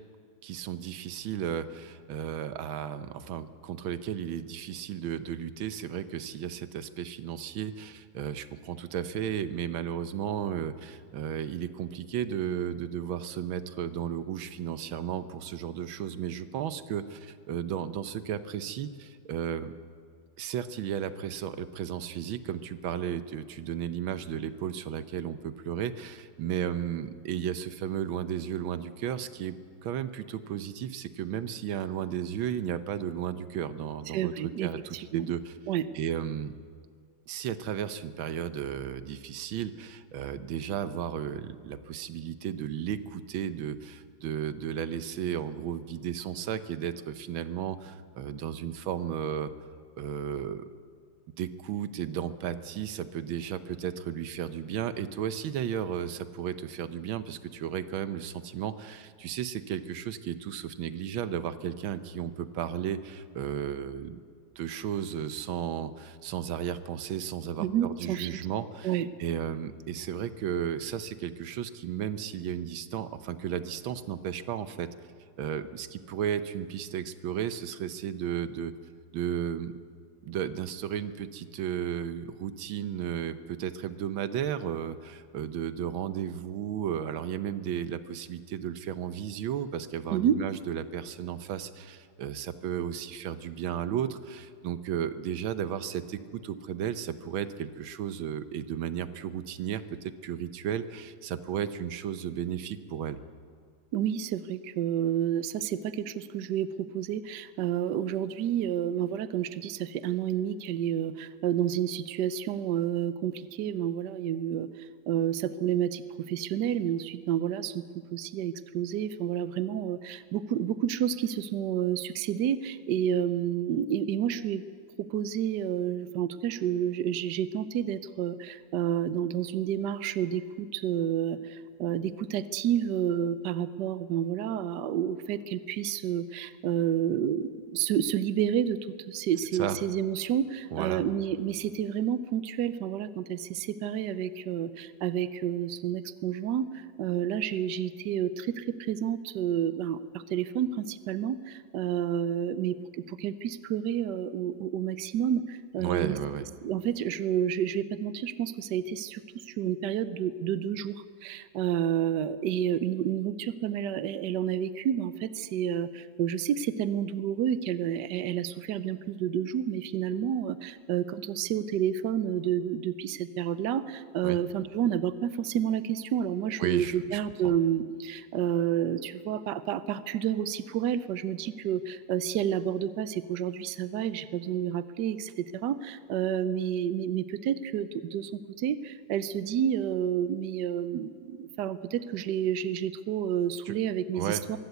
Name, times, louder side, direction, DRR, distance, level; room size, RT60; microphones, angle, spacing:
voice 1, 0.4-19.7 20.4-35.5 35.9-36.5 37.3-49.5 50.0-50.6 51.4-64.2 64.6-74.9 75.4-78.7 79.1-79.7 80.2-103.2 139.6-139.8 140.7-141.0 155.8-156.4 174.2-174.4 176.6-177.5 193.7-193.8 194.1-194.4, right 9 dB, 85° right, 12 dB, 1.6 m, -34 dB
voice 2, 34.1-35.3 35.7-35.8 67.6-68.3 68.8-69.1 90.1-90.4 103.9-117.8 118.1-124.6 125.0-138.8 139.1-156.2 156.6-194.6, right 10 dB, 70° right, 14 dB, 1.2 m, -30 dB
22.5 x 16.0 x 8.2 m, 2.1 s
omnidirectional pair, 2.1 m